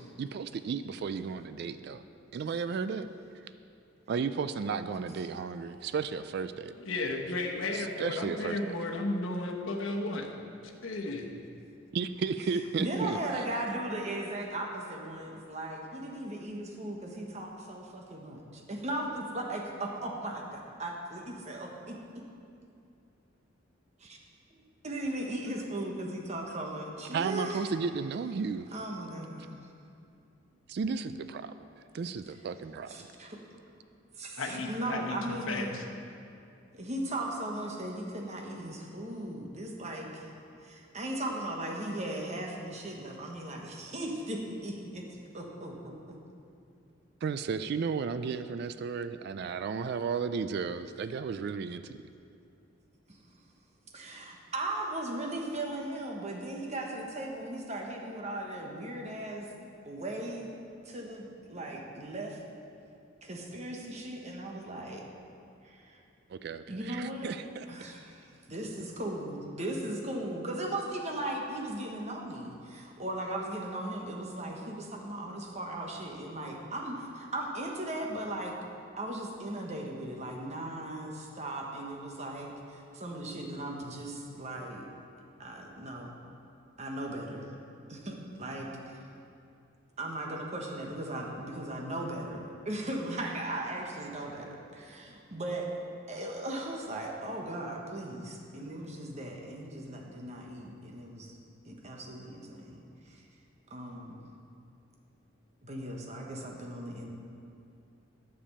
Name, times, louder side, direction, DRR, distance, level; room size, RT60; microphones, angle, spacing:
voice 1, 0.0-2.0 2.3-3.1 4.1-6.8 7.7-8.8 11.9-13.2 27.1-28.7 30.7-31.5 31.9-33.1 47.2-52.0 66.3-67.7, right 5 dB, 55° right, 11 dB, 0.3 m, -34 dB
voice 2, 6.7-10.3 10.6-11.3 34.4-35.8, left 2 dB, 85° left, 1 dB, 1.0 m, -34 dB
voice 3, 12.4-22.0 24.0-24.2 24.8-27.6 28.7-29.7 32.9-33.4 34.1-35.8 36.7-40.3 40.6-45.0 45.3-46.0 49.0-49.4 53.1-53.2 53.9-59.5 59.8-60.5 60.8-62.4 63.2-65.0 65.6-66.0 66.7-67.3 67.7-78.5 79.0-84.8 85.4-86.1 86.8-87.5 87.9-89.0 90.0-95.7 96.1-101.3 101.6-103.2 103.7-104.2 105.6-107.1, right 1 dB, 35° right, 0 dB, 1.1 m, -37 dB
10.0 x 6.8 x 5.4 m, 2.6 s
head